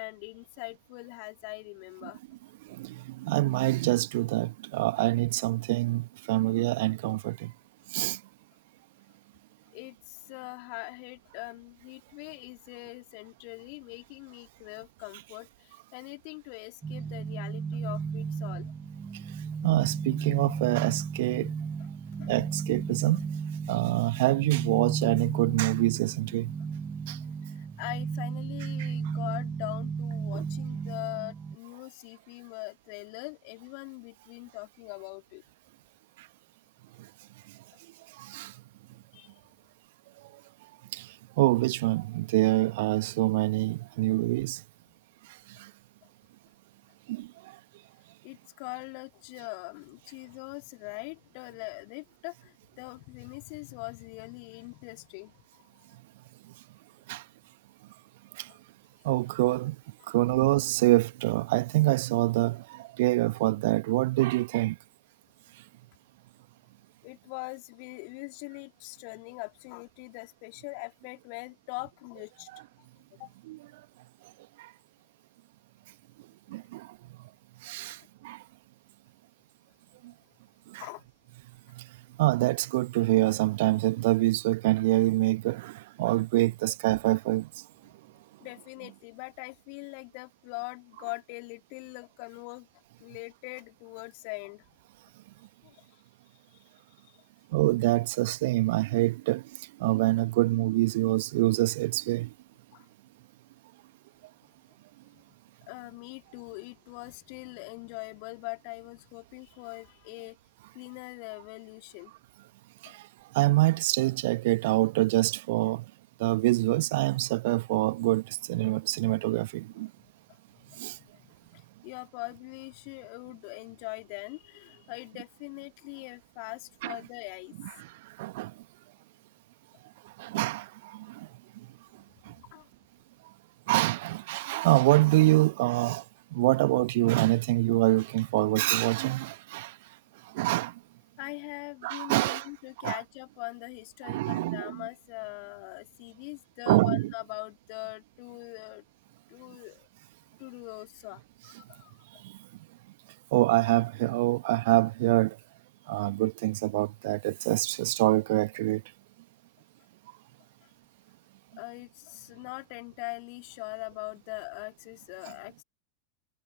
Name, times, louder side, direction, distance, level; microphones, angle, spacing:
voice 1, 0.0-2.2 9.7-18.7 22.2-22.3 27.6-35.4 39.1-39.4 48.2-55.5 58.5-58.6 60.0-60.1 67.0-72.9 73.2-73.3 80.7-81.0 88.4-92.7 93.0-94.7 95.6-96.0 102.7-102.9 105.1-105.2 105.7-110.4 110.7-112.1 112.9-113.0 120.7-121.1 121.5-127.5 130.9-131.1 132.5-132.7 141.2-148.8 149.3-149.9 150.4-152.0 161.6-165.6, left 36 dB, 45° left, 3.5 m, -42 dB
voice 2, 2.7-7.5 7.9-8.2 19.6-21.5 22.3-23.3 23.7-26.5 27.1-27.2 30.3-30.4 38.2-38.5 40.9-44.6 45.6-45.7 47.1-47.3 57.1-57.2 58.4-58.5 59.0-59.8 60.1-64.8 73.5-73.6 74.6-74.7 76.5-76.9 77.6-78.4 80.7-80.9 81.8-81.9 82.2-87.5 97.5-99.4 99.8-102.3 112.8-113.0 113.3-115.9 116.2-119.9 120.8-121.0 126.8-127.0 127.6-127.9 128.2-128.5 130.2-131.3 132.3-132.4 133.7-136.0 136.3-139.8 140.3-140.7 141.8-142.5 142.8-143.0 144.0-144.8 146.7-147.1 152.2-152.3 153.3-155.4 155.9-158.8, right 18 dB, 50° right, 1.7 m, -26 dB
sound 1, 16.8-31.6, right 6 dB, 20° right, 5.7 m, -34 dB
figure-of-eight pair, 90°, 0 cm